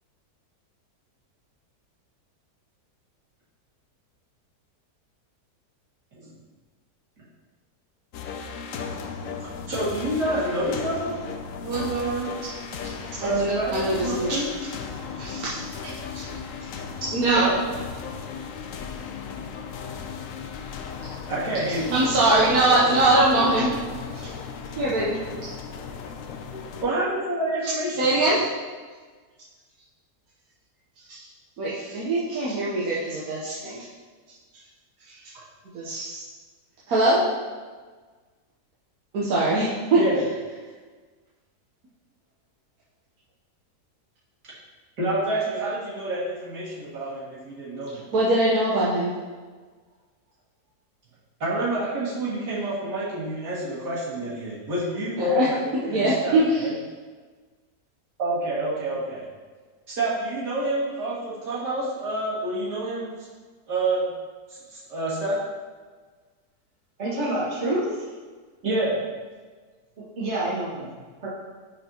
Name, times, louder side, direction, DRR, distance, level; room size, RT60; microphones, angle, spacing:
sound 1, 8.1-26.8, left 6 dB, 70° left, 0.9 m, -36 dB
voice 1, 9.7-11.2 11.6-12.3 13.2-14.5 17.3-17.6 21.3-23.7 26.8-28.2 40.0-40.2 45.0-48.0 51.4-55.6 55.9-56.7 58.2-59.2 60.0-63.1 63.7-64.1 64.7-65.4 68.6-69.0, right 1 dB, 80° right, -9 dB, 2.7 m, -28 dB
voice 2, 13.1-14.4 15.1-16.2 17.0-17.5 21.9-23.8 24.1-24.3 24.8-25.5 26.5-26.6 27.6-28.5 31.1-31.2 31.6-33.9 35.1-35.2 35.7-36.2 36.9-37.2 39.1-40.0 48.1-49.1 55.2-55.5 55.7-56.7, right 2 dB, 65° right, -7 dB, 1.4 m, -23 dB
voice 3, 67.0-68.1 70.2-71.3, right 1 dB, 40° right, -7 dB, 1.9 m, -28 dB
10.5 x 4.3 x 2.9 m, 1.4 s
omnidirectional pair, 1.8 m